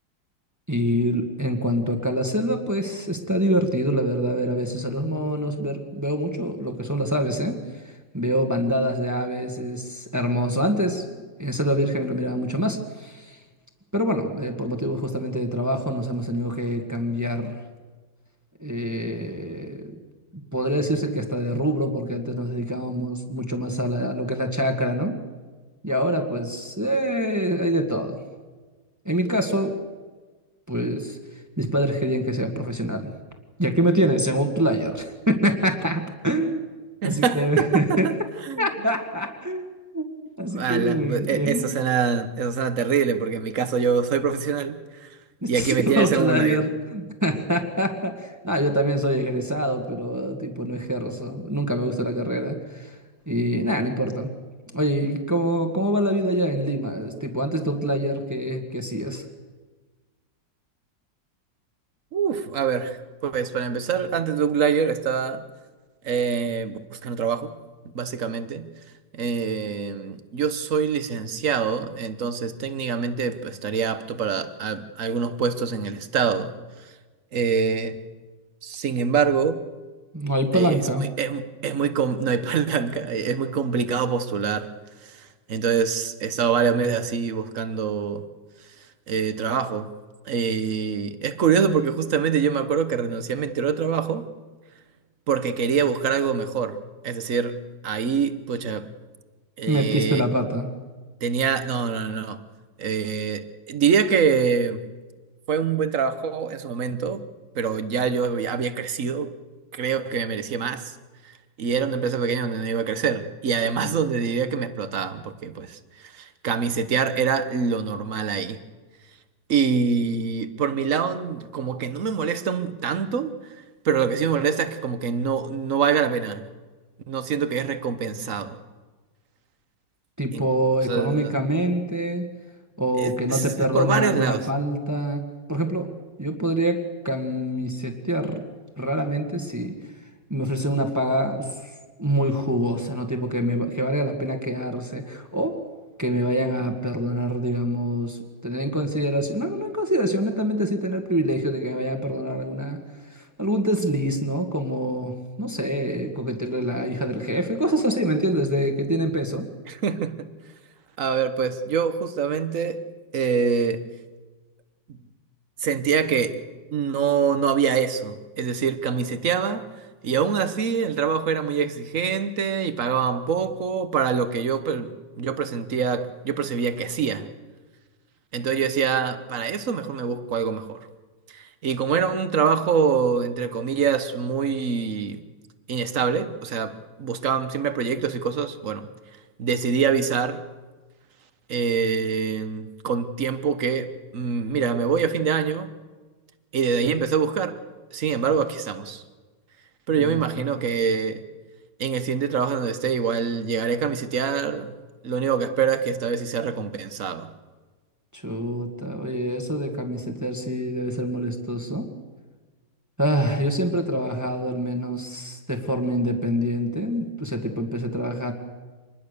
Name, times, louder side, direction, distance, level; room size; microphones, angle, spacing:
voice 1, 0.7-11.0 11.4-13.4 13.9-17.6 18.6-19.9 20.3-25.1 25.8-28.2 29.0-29.8 30.7-31.2 31.6-33.1 33.6-36.7 37.0-38.1 38.6-40.1 40.4-41.7 45.4-53.0 53.3-54.3 54.7-59.2 80.1-81.1 99.7-100.7 130.2-132.3 132.8-135.9 136.2-138.4 138.8-139.8 140.3-145.6 146.0-148.2 148.4-152.8 153.1-159.4 199.9-200.6 208.1-211.9 213.0-218.3, right 1 dB, 10° right, 1.7 m, -25 dB
voice 2, 37.0-38.1 38.5-38.7 40.5-45.1 45.5-46.6 62.1-65.4 66.0-67.5 67.9-68.7 69.1-76.5 77.3-78.0 78.6-79.6 80.5-80.8 81.2-84.7 85.0-88.2 89.1-89.9 90.2-94.3 95.3-96.8 97.0-98.9 99.6-100.2 101.2-102.4 102.8-104.8 105.5-107.3 107.5-109.3 109.7-110.9 111.2-118.6 119.5-123.3 123.8-126.4 127.1-128.6 130.3-130.5 130.9-131.3 133.0-134.4 159.7-160.3 161.0-162.8 163.1-163.8 164.9-165.0 165.6-166.4 166.7-169.6 170.0-177.3 178.3-180.9 181.3-185.2 185.7-188.9 189.4-190.4 191.5-195.7 196.5-197.6 197.9-199.0 199.9-201.2 201.8-204.8 205.0-207.3, right 6 dB, 50° right, 1.4 m, -25 dB
26.0 x 20.5 x 6.8 m
omnidirectional pair, 1.9 m